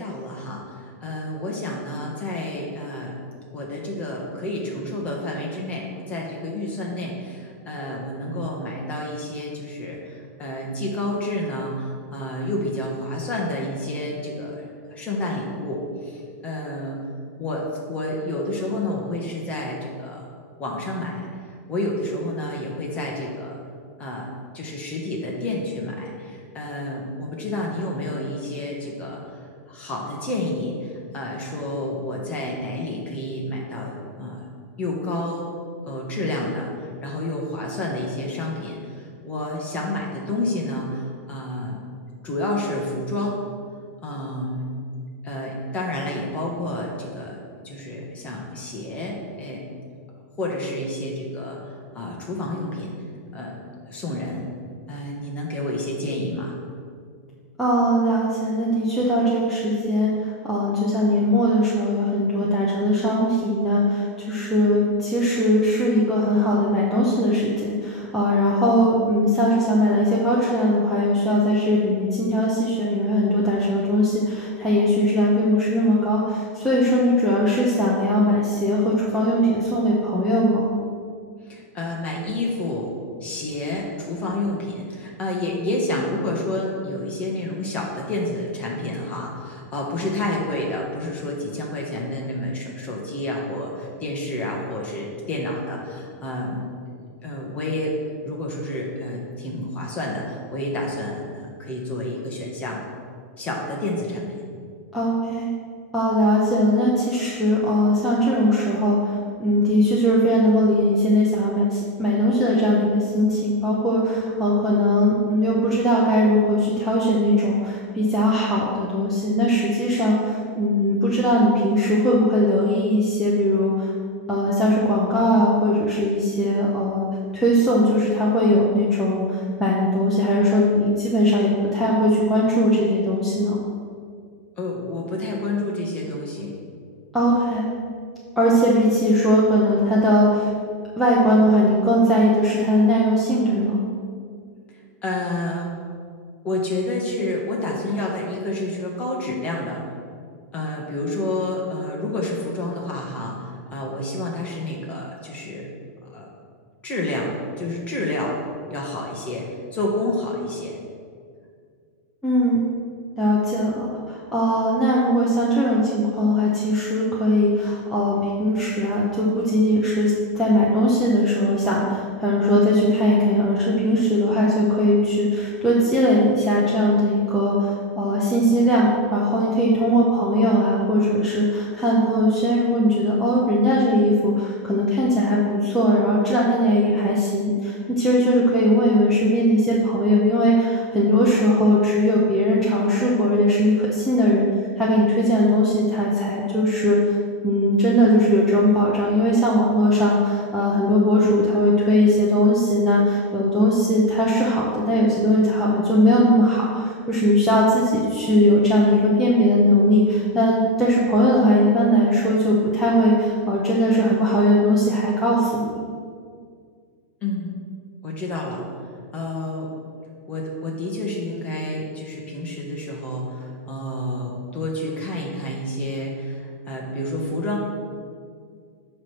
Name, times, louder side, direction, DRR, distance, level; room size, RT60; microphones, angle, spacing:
voice 1, 0.0-3.2 3.5-17.0 17.4-17.6 17.9-20.3 20.6-21.2 21.7-23.6 24.0-24.3 24.5-29.2 29.7-34.4 34.8-35.5 35.8-41.8 42.2-43.4 44.0-44.7 45.2-47.4 47.6-49.6 50.4-52.9 53.3-53.6 53.9-54.5 54.9-56.5 81.5-82.9 83.2-97.0 97.2-97.9 98.2-102.8 103.4-104.4 134.6-136.5 145.0-145.8 146.4-149.8 150.5-155.7 156.1-156.3 156.8-157.3 157.6-158.4 158.7-159.5 159.7-160.8 217.2-217.5 218.0-218.6 219.1-219.7 220.3-227.6, left 1 dB, 15° left, -2 dB, 1.3 m, -29 dB
voice 2, 57.6-80.7 104.9-105.5 105.9-109.1 109.4-123.9 124.3-127.0 127.3-133.6 137.1-137.7 138.4-140.5 141.0-143.8 162.2-162.7 163.2-194.5 194.8-197.2 197.4-215.8, equal, ahead, -7 dB, 0.8 m, -19 dB
10.0 x 3.4 x 6.2 m, 2.1 s
supercardioid pair, 160°, 8 cm